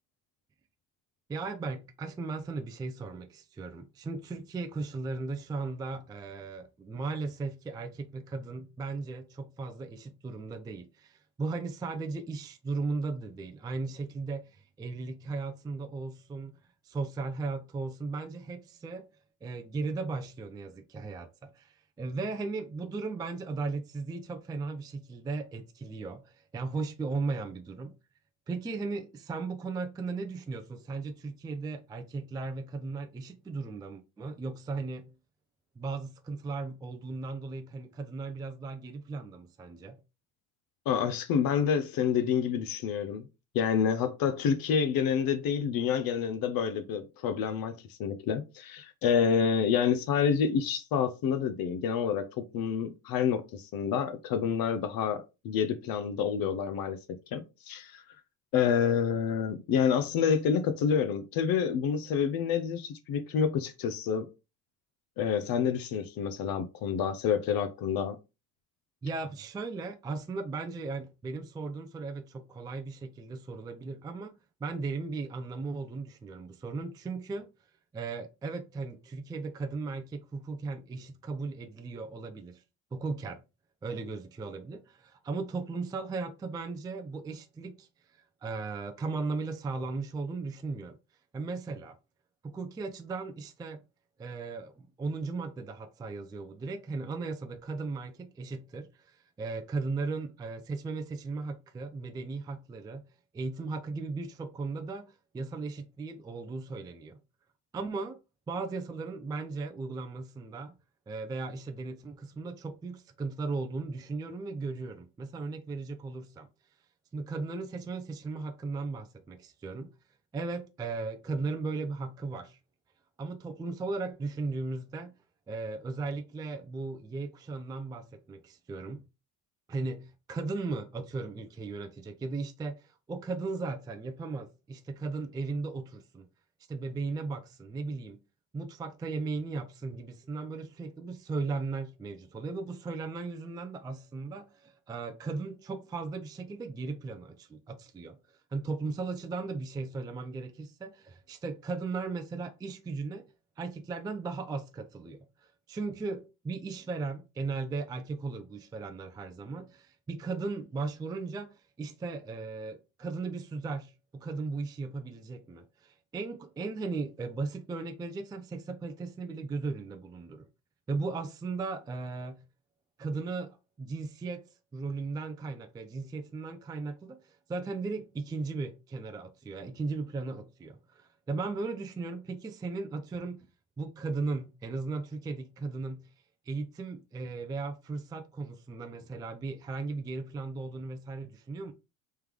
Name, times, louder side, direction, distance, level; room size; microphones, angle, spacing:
voice 1, 1.3-16.5 16.8-19.1 19.4-28.0 28.5-35.1 35.8-40.0 69.0-74.3 74.6-77.5 77.9-82.6 82.9-83.4 83.8-87.9 88.4-91.0 91.3-92.0 92.4-93.8 94.2-103.0 103.3-107.2 107.7-108.2 108.5-110.7 111.1-116.5 117.1-119.9 120.3-122.6 123.2-125.1 125.5-129.0 129.7-136.3 136.7-138.2 138.5-153.3 153.6-170.5 170.9-172.4 173.0-174.4 174.7-183.4 183.8-186.1 186.5-191.7, right 3 dB, 10° right, 0.3 m, -37 dB
voice 2, 40.9-43.3 43.5-57.0 57.3-58.0 58.5-64.3 65.2-68.2, left 7 dB, 60° left, 0.6 m, -28 dB
3.6 x 3.3 x 3.0 m
cardioid pair, 110°, 40 cm